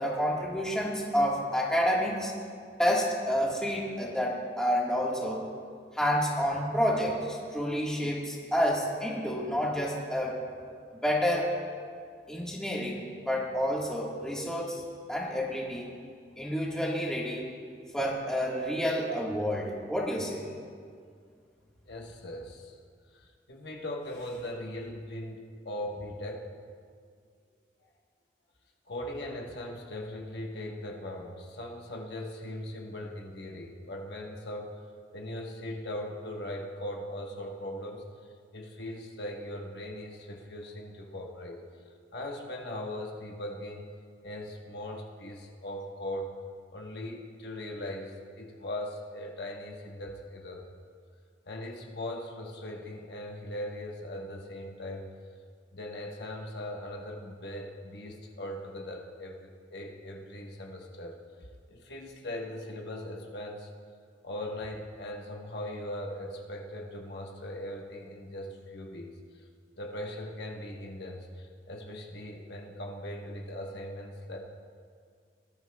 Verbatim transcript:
The contributions of academics, test uh, feed that and also hands-on projects truly shapes us into not just a better engineering but also resource and ability individually ready for a real uh, world. What do you say? Yes, yes. If we talk about the real grit of B Tech, coding and exams definitely take the crown. Some subjects seem simple in theory, but when some when you sit down to write code or solve problems, it feels like your brain is refusing to cooperate. I have spent hours debugging a small piece of code only to realize it was a tiny syntax error. And it's both frustrating and hilarious at the same time. Then exams are another be- beast altogether every, e- every semester. It feels like the syllabus expands overnight and somehow you are expected to master everything in just few weeks. The pressure can be intense, especially when combined with assignments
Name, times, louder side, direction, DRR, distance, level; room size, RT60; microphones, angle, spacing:
voice 1, 0.0-2.3 2.8-5.4 5.9-10.4 10.9-11.5 12.3-14.8 15.1-15.9 16.4-17.5 17.9-20.5, equal, 5° left, -4 dB, 1.5 m, -29 dB
voice 2, 21.8-22.8 23.1-26.5 28.9-34.8 35.1-38.0 38.5-41.6 42.1-43.9 44.2-46.3 46.7-50.6 51.5-55.0 55.7-61.1 61.7-63.7 64.2-69.4 69.8-74.4, left 1 dB, 65° left, 0 dB, 1.2 m, -39 dB
19.5 x 13.0 x 2.3 m, 2.1 s
head